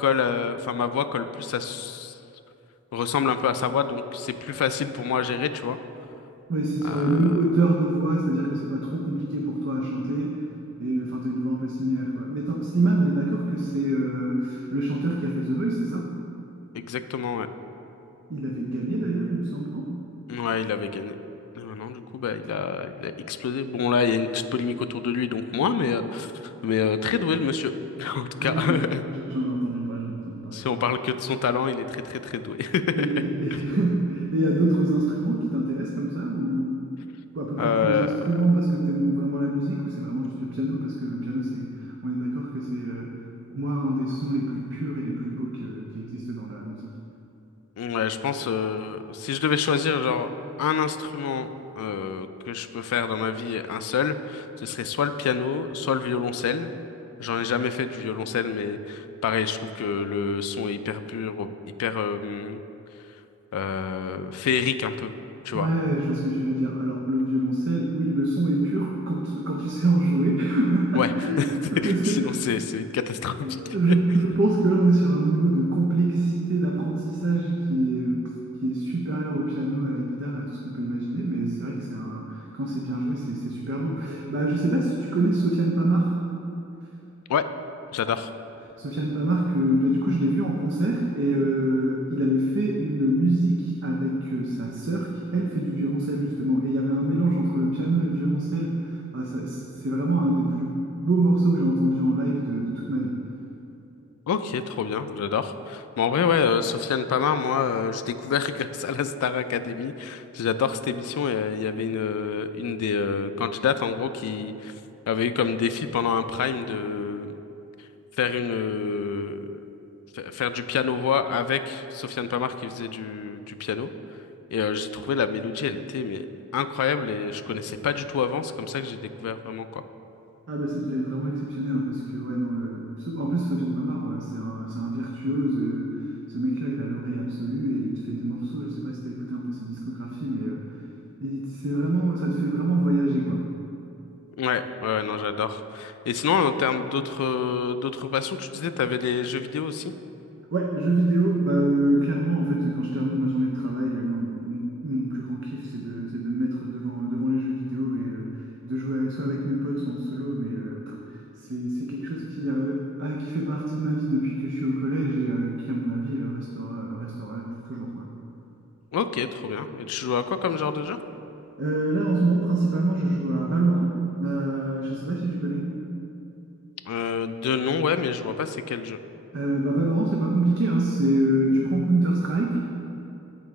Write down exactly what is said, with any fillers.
colle, enfin ma voix colle plus à, s- ressemble un peu à sa voix, donc c'est plus facile pour moi à gérer, tu vois. Oui, c'est sur la même Euh, hauteur de voix, c'est-à-dire que c'est pas trop compliqué pour toi à chanter. Et enfin, t'as une voix un peu similaire, quoi. Mais attends, Slimane, on est d'accord que c'est euh, le chanteur qui a fait The Voice, c'est ça? exactement, ouais. Il avait gagné d'ailleurs, il me semble, non? Ouais, il avait gagné. Et maintenant, du coup, bah, il a, il a explosé. Bon, là, il y a une petite polémique autour de lui, donc moins, mais, euh, mais euh, très doué, le monsieur. En tout cas, Ouais, j- j'en ai entendu parler, j'en ai entendu parler. si on parle que de son talent, il est très, très, très doué. Et et- et il y a d'autres instruments qui t'intéressent comme ça? Ou à peu près tous les Euh, instruments parce que t'aimes vraiment la musique? Ou c'est vraiment juste le piano? Parce que le piano, c'est, on est d'accord que c'est euh, pour moi un des sons les plus purs et les plus beaux que- qui existent dans la musique. ouais, je pense, euh, si je devais choisir, genre, un instrument euh, que je peux faire dans ma vie, un seul, ce serait soit le piano, soit le violoncelle. J'en ai jamais fait du violoncelle, mais pareil, je trouve que le son est hyper pur, hyper euh, euh, féerique un peu, tu vois. Ouais, je vois ce que tu veux dire. Alors, le violoncelle, oui, le son est pur quand, quand tu sais en jouer. Ouais, Mais c'est- sinon c'est c'est catastrophique. je, je pense que là, on est sur un niveau de complexité d'apprentissage qui est, qui est supérieur au piano, à la guitare, à tout ce qu'on peut imaginer. Mais c'est vrai que c'est un, quand c'est bien joué, c'est c'est super beau. Bah, je sais pas si tu connais Sofiane Pamar. Ouais, j'adore. Sofiane Pamar, que bah, du coup, je l'ai vu en concert et euh, il avait fait une musique avec euh, sa sœur qui, elle, fait du violoncelle justement. Et il y avait un mélange entre le piano et le violoncelle. Ah, ça- c'est vraiment un des plus beaux morceaux que j'ai entendu en live de, de toute ma vie. Ok, trop bien, j'adore. Mais en vrai, ouais, euh, Sofiane Pamar, moi, euh, j'ai découvert grâce à la Star Academy. J'adore cette émission. Et, euh, il y avait une, euh, une des euh, candidates, en gros, qui avait eu comme défi pendant un prime de faire une euh, fa- faire du piano-voix avec Sofiane Pamar qui faisait du, du piano. Et euh, j'ai trouvé la mélodie, elle était mais incroyable et je connaissais pas du tout avant. C'est comme ça que j'ai découvert vraiment quoi. Ah bah ça devait être vraiment exceptionnel hein, parce que ouais non le... ce- en plus Sofiane Pamar ouais, c'est un, c'est un virtuose euh, ce mec-là il a l'oreille absolue et il te fait des morceaux je sais pas si t'as écouté un peu sa discographie mais euh, il- c'est vraiment ça te fait vraiment voyager quoi. Ouais, ouais, ouais, non, j'adore. Et sinon, en termes d'autres euh, d'autres passions, tu disais, t'avais les jeux vidéo aussi? Ouais, jeux vidéo, bah, euh, clairement, en fait, quand je termine ma journée de travail, euh, mon, mon- mon plus grand kiff, c'est de, c'est de me mettre devant, devant les jeux vidéo et euh, de jouer soit avec mes potes, soit en solo. Mais euh, pff, c'est, c'est quelque chose qui, euh, a- qui fait partie de ma vie depuis que je suis au collège et euh, qui, à mon avis, euh, restera, restera pour toujours, quoi. Ok, trop bien. Et tu joues à quoi comme genre de jeu? Euh, là, en ce moment, principalement, je joue à Valorant. Euh, je sais pas si tu connais. Euh, de nom, ouais, mais je vois pas c'est quel jeu. Euh, bah, Valorant, c'est pas compliqué, hein, c'est, euh, tu prends Counter-Strike.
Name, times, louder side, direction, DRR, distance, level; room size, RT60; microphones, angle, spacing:
voice 1, 0.0-2.2 2.9-5.8 6.8-7.1 16.7-17.5 20.3-21.2 21.5-27.7 28.0-29.0 30.5-33.1 33.5-33.6 37.6-38.2 47.8-50.3 50.6-51.5 51.8-56.7 57.2-61.5 61.8-62.6 63.5-65.1 65.4-65.7 70.9-71.1 71.4-74.2 87.3-87.4 87.9-88.3 104.3-114.7 115.1-117.3 118.2-119.6 120.1-123.9 124.5-126.3 126.5-129.8 144.4-149.9 168.9-171.0 176.9-179.0, left 6 dB, 80° left, 11 dB, 0.3 m, -27 dB
voice 2, 6.5-10.3 10.8-16.1 18.3-19.9 28.4-28.8 29.3-30.7 32.9-36.8 37.4-43.1 43.5-46.9 65.5-72.4 73.4-78.3 78.6-86.2 88.8-98.7 99.1-103.2 130.5-135.9 136.3-140.6 141.2-143.5 150.5-158.3 158.6-161.0 161.5-168.1 171.6-175.8 179.3-182.6, right 1 dB, 55° right, -1 dB, 0.5 m, -25 dB
7.4 x 3.9 x 4.7 m, 2.9 s
head